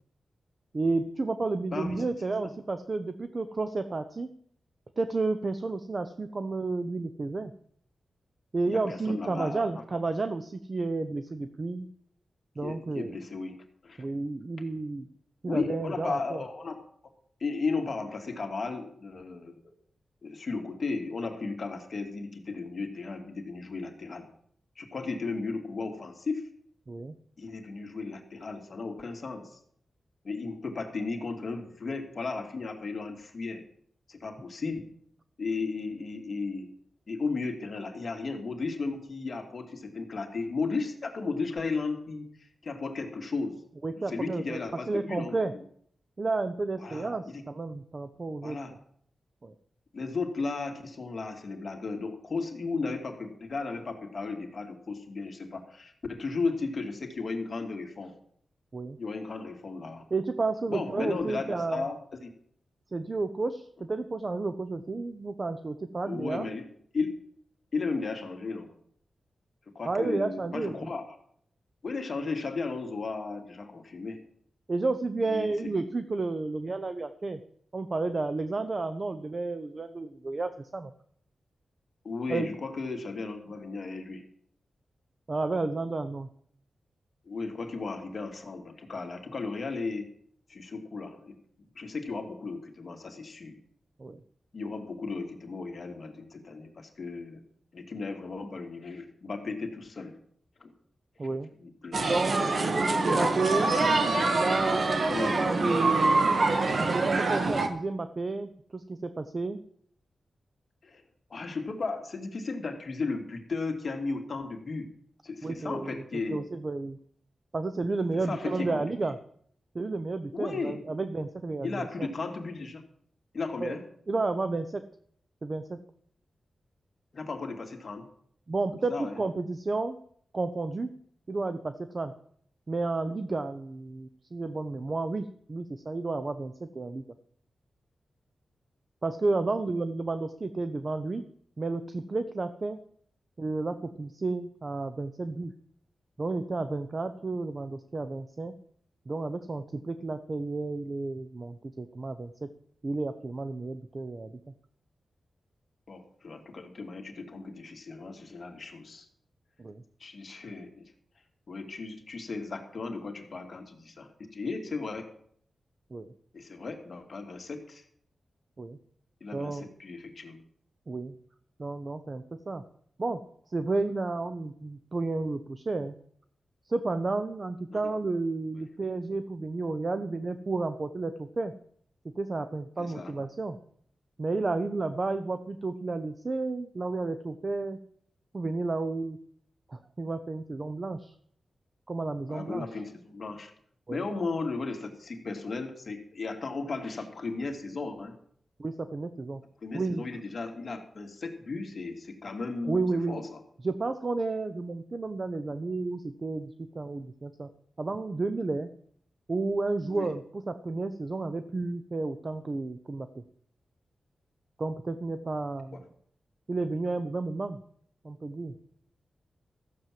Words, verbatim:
Et tu vois pas le, le Bah oui, milieu de c'est terrain ça. aussi parce que depuis que Kroos est parti, peut-être euh, personne aussi n'a su comme euh, lui le faisait. Et il Il y n'y a a personne aussi là-bas Carvajal, Carvajal aussi qui est blessé depuis. qui Donc, est, qui est euh, blessé, oui. oui, il, il avait Oui, on un n'a gars à faire. pas, on a- ils, ils n'ont pas remplacé Cavani euh, sur le côté. On a pris Lucas Vasquez, il quittait le milieu de terrain, il est venu jouer latéral. Je crois qu'il était même mieux le couloir offensif. Oui, Il est venu jouer latéral, ça n'a aucun sens. Mais il ne peut pas tenir contre un vrai. Voilà, Rafinha a failli le rendre fouillé. C'est pas possible. Et, et, et, et au milieu de terrain, là, il n'y a rien. Modric, même qui apporte une certaine clarté. Modric, il n'y a que Modric quand il entre, qui, qui apporte quelque chose. oui, qui C'est apporte lui qui quelque chose. avait la Parce passe qu'il de est but, non? complet. Il a un peu Voilà, il d'expérience est. quand même par rapport aux autres. Voilà. Oui, Les autres là qui sont là, c'est les blagueurs. Donc, Kroos, ils n'avaient pas pré- les gars n'avaient pas préparé le départ de Kroos ou bien, je ne sais pas. Mais toujours est-il que je sais qu'il y aura une grande réforme. oui. Il y aura une grande réforme là. Et tu penses que le Bon, problème maintenant, aussi, au-delà c'est de un- ça, vas-y. c'est dû au coach? Peut-être qu'il faut changer le coach aussi. Il faut pas Ancelotti parte Ouais, déjà. mais il, il est même déjà changé, non? Je crois Ah, il a que. Moi, je changé. crois. Oui, il est changé. Xabi Alonso a déjà confirmé. Et j'ai aussi vu un- Il, une c'est- recrue que le, le Real a eu à faire. On parlait d'Alexandre Arnold devait rejoindre le Real, c'est ça, non? Oui, je Avec, crois que Xabi Alonso va venir avec lui. ah, avec Alexandre Arnold. Oui, je crois qu'ils vont arriver ensemble. En tout cas, là. En tout cas, le Real est sur ce coup-là. Je sais qu'il y aura beaucoup de recrutement, ça c'est sûr. Oui. Il y aura beaucoup de recrutement au Real Madrid cette année parce que l'équipe n'avait vraiment pas le niveau. Mbappé était tout seul. Oui. Il était- Donc, Mbappé, là, on parle de, on peut accuser Mbappé pour tout ce qui s'est passé. Ah, je peux pas. C'est difficile d'accuser le buteur qui a mis autant de buts. C'est Oui, c'est ça en fait qui c'est c'est aussi est. vrai. Parce que c'est lui le C'est meilleur ça en fait buteur qui de est la Ligue. compliqué. C'est lui le meilleur buteur Oui, avec vingt-sept il a plus de réalisations. trente buts déjà. Il a Ouais, combien? il doit avoir vingt-sept. C'est vingt-sept. Il n'a pas encore dépassé trente. Bon, peut-être Ça, toutes ouais. compétitions confondues, il doit dépasser trente. Mais en Ligue, euh, si j'ai bonne mémoire, oui, oui, c'est ça, il doit avoir vingt-sept en Ligue. Parce qu'avant, Lewandowski était devant lui, mais le triplé qu'il a fait euh, l'a propulsé à vingt-sept buts. Donc, il était à vingt-quatre, Lewandowski à vingt-cinq. Donc, avec son triplé qu'il a fait hier, il est monté directement à vingt-sept. Il est actuellement le meilleur buteur de la Ligue. Bon, je- en tout cas, de toute manière, tu te trompes difficilement sur ce genre de choses. Oui. Tu, tu- ouais, tu, tu sais exactement de quoi tu parles quand tu dis ça. Et tu dis, c'est vrai. Oui, Et c'est vrai, non, pas vingt-sept. oui. Il a Donc, vingt-sept buts, effectivement. oui. Donc, donc, c'est un peu ça. Bon, c'est vrai, il a, on ne peut rien lui reprocher, hein. Cependant, en quittant le, le P S G pour venir au Real, il venait pour remporter les trophées. C'était sa principale C'est ça. motivation. Mais il arrive là-bas, il voit plutôt qu'il a laissé, là où il y a les trophées, pour venir là où il va faire une saison blanche, comme à la Maison Ah, mais on a Blanche. fait une saison blanche. Oui, Mais au moins, au niveau des statistiques personnelles, c'est... et attends, on parle de sa première saison. Hein. oui, sa première saison. Première saison, Oui, il est déjà, il a vingt-sept buts, c'est, c'est quand même, oui, oui, c'est oui. fort ça. Je pense qu'on est remonté même dans les années où c'était dix-huit ans ou dix-neuf ans. Avant deux mille, hein, où un Oui, joueur, pour sa première saison, avait pu faire autant que, que Mbappé. Donc peut-être qu'il n'est pas... ouais. Il est venu à un mauvais moment, on peut dire.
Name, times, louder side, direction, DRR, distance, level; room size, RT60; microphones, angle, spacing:
voice 1, 0.7-4.3 5.0-7.5 8.5-11.8 12.6-13.2 14.0-15.1 15.4-16.4 26.9-27.1 43.8-44.6 44.9-45.5 46.2-48.6 49.4-49.5 58.7-59.0 60.1-61.8 62.9-66.5 69.8-70.9 74.7-77.4 77.7-80.9 82.3-82.5 85.3-86.3 94.0-94.2 101.2-101.5 102.1-103.7 104.3-105.0 105.4-106.3 106.8-109.6 115.4-116.0 116.3-117.0 117.5-119.2 119.7-122.1 123.6-123.8 124.1-124.8 125.4-125.8 128.5-130.0 130.3-130.9 131.3-132.1 132.7-137.0 139.0-141.2 141.6-142.8 143.4-145.5 146.2-148.5 149.1-152.5 152.8-154.3 159.6-159.8 165.9-166.1 168.6-168.8 169.3-169.7 170.9-171.1 171.6-172.6 173.0-173.2 173.5-175.9 176.7-181.5 182.2-183.6 184.2-187.8 188.3-189.2 189.7-191.1 191.9-192.7 193.9-194.0 198.6-199.4 199.7-200.0 202.6-203.2 203.6-207.5 207.8-208.7 209.3-213.2 214.6-215.8 216.5-217.6 218.0-218.5, right 3 dB, 35° right, 10 dB, 0.8 m, -31 dB
voice 2, 8.7-9.8 12.6-14.0 15.5-16.8 17.4-19.7 20.2-24.3 24.8-26.5 27.4-29.6 30.2-33.6 34.1-34.9 35.4-36.7 37.1-43.6 43.9-45.6 46.8-47.4 48.4-48.7 49.9-58.1 59.0-60.0 60.7-62.3 66.0-66.6 66.9-67.1 67.7-68.7 69.7-71.2 71.8-74.2 75.3-75.7 82.0-84.2 87.3-90.1 90.5-93.5 94.5-97.4 97.7-100.2 100.6-100.7 101.6-102.2 103.2-103.3 105.1-105.4 110.8-111.0 111.3-114.9 115.2-116.4 118.2-119.1 120.3-120.8 121.6-122.8 123.3-123.8 127.1-128.1 128.9-129.2 155.9-159.1 160.0-160.8 161.5-165.1 166.3-167.8 169.2-170.4 177.7-177.8 182.8-183.1 192.3-193.5 193.9-198.1 199.6-202.8 203.1-203.4 209.9-210.1 215.7-215.8, left 4 dB, 50° left, 3 dB, 2.4 m, -35 dB
Kids Playing, 101.9-107.7, right 3 dB, 50° right, 1.7 m, -25 dB
14.5 x 7.4 x 7.6 m, 0.63 s
wide cardioid pair, 105°, 0 cm